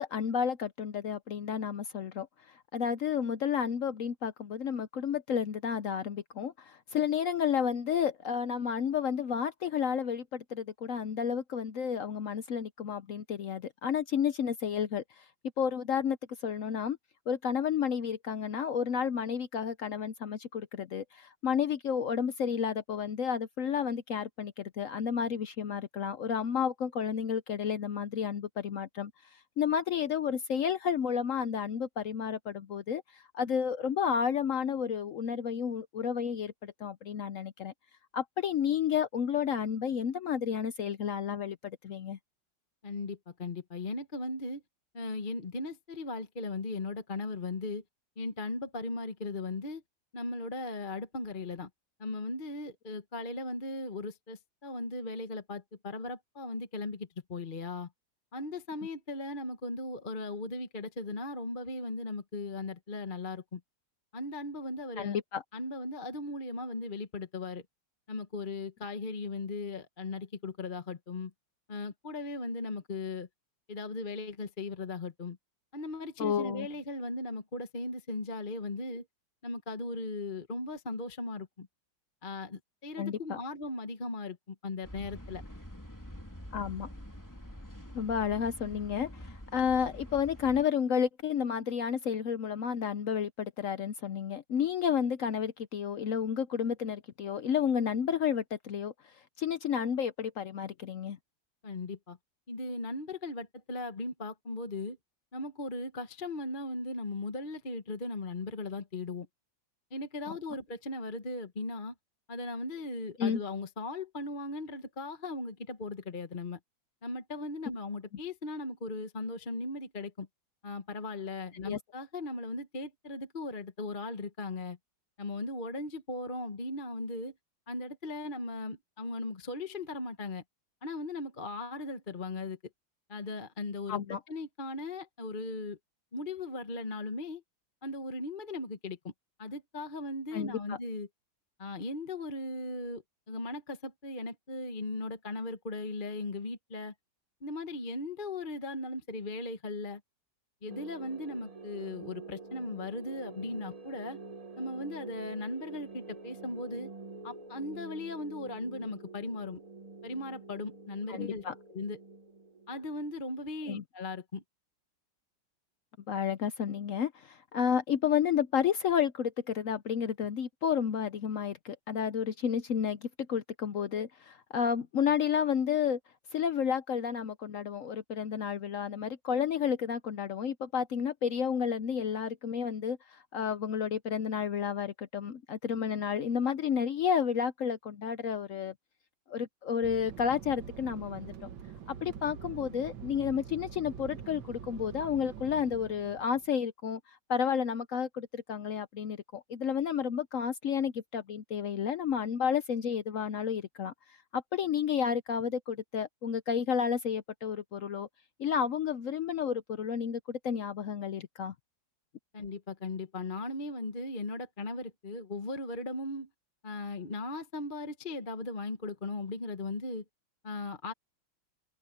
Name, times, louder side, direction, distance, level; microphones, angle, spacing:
voice 1, 0.0-15.3 15.6-16.2 16.4-17.0 17.3-37.7 38.1-42.2 65.0-65.4 76.2-76.7 83.0-83.2 86.5-86.9 87.9-98.9 99.4-101.2 113.2-113.4 121.7-121.8 133.9-134.2 140.3-140.8 161.1-161.5 163.7-163.8 166.1-176.0 176.3-188.7 189.3-191.5 191.9-197.0 197.3-203.9 204.3-208.1 208.4-211.5, left 8 dB, 70° left, 0.8 m, -31 dB
voice 2, 42.8-44.6 44.9-47.8 48.2-49.8 50.1-51.7 52.0-57.9 58.3-63.6 64.1-65.2 65.5-67.6 68.1-71.3 71.7-73.3 73.7-75.4 75.7-79.0 79.4-81.7 82.2-85.4 101.6-102.2 102.5-105.0 105.3-109.3 109.9-111.9 112.3-116.6 117.0-120.3 120.6-124.8 125.2-127.3 127.7-130.4 130.8-132.6 133.1-134.0 134.3-135.8 136.1-137.4 137.8-139.1 139.4-141.1 141.6-143.0 143.3-146.9 147.4-150.0 150.6-154.2 154.6-156.9 157.2-159.6 160.0-161.4 161.7-162.0 162.7-164.4 212.3-216.3 216.6-220.0 220.4-220.9, left 2 dB, 30° left, 1.3 m, -38 dB
sound 1, 84.8-90.6, equal, 10° left, 3.4 m, -46 dB
sound 2, 150.7-163.5, right 3 dB, 25° right, 0.9 m, -47 dB
Fixed-wing aircraft airplane, 189.8-196.5, right 8 dB, 85° right, 2.0 m, -45 dB
omnidirectional pair, 2.1 m